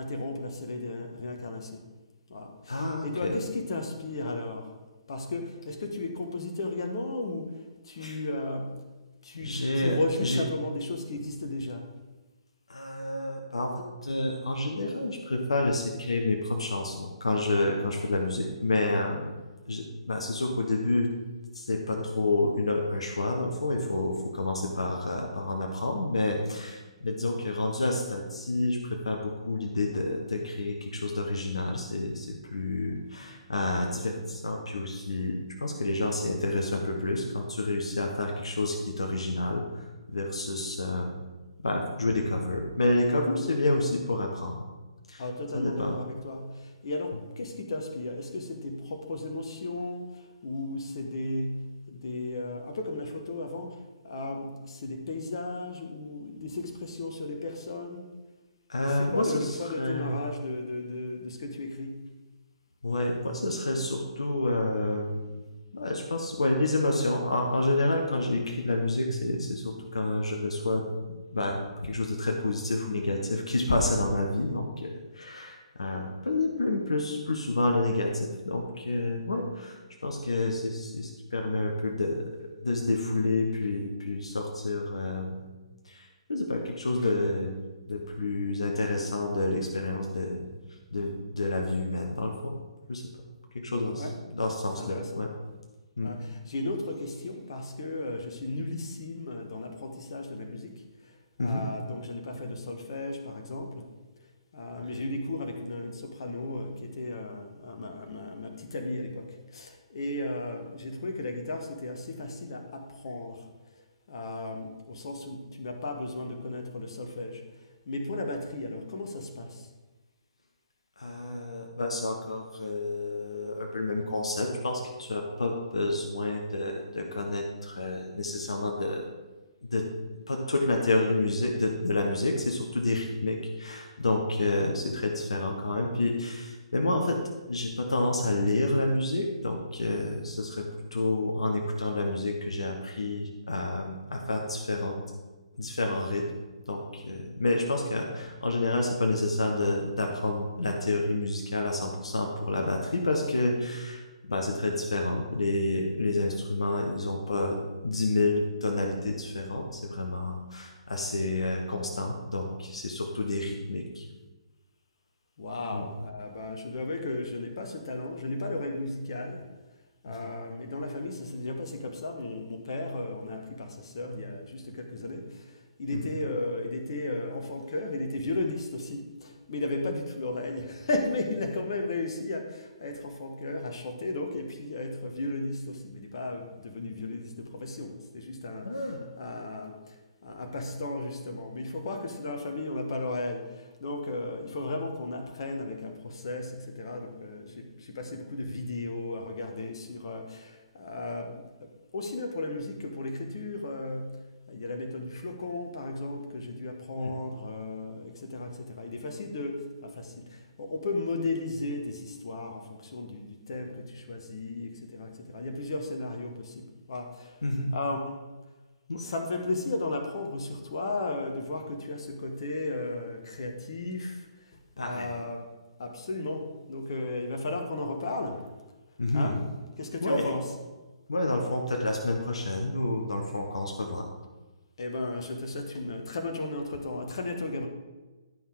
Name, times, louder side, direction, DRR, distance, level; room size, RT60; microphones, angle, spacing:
voice 1, 0.0-1.8 2.3-4.7 5.1-8.8 9.2-11.9 43.4-43.6 45.2-58.0 58.8-62.1 93.9-94.2 94.8-95.3 96.0-103.9 104.5-113.5 113.7-119.7 165.4-169.5 170.0-190.0 190.2-218.4 219.0-225.5 225.8-228.4 229.1-229.5 229.8-230.6 234.8-237.7, left 2 dB, 55° left, 3 dB, 1.4 m, -35 dB
voice 2, 2.7-3.4 8.0-8.2 9.4-10.4 12.7-19.4 19.7-21.1 21.5-41.2 41.6-44.6 45.1-45.2 45.5-45.9 58.7-59.5 59.8-60.1 62.8-65.4 65.7-79.8 80.0-82.2 82.6-85.4 85.8-87.6 87.9-90.5 90.9-92.5 92.9-93.0 93.5-95.3 96.0-96.1 101.4-101.6 104.8-105.0 121.0-129.1 129.7-129.8 130.3-137.2 137.5-140.6 140.9-144.9 145.6-146.3 146.7-164.1 165.7-165.8 170.2-170.3 175.9-176.0 188.6-189.0 206.9-207.1 217.4-217.7 218.9-219.0 224.8-225.1 229.0-229.3 230.0-230.3 231.1-234.0, left 2 dB, 70° left, 2 dB, 1.2 m, -29 dB
11.0 x 5.7 x 4.8 m, 1.2 s
figure-of-eight pair, 130°, 3 cm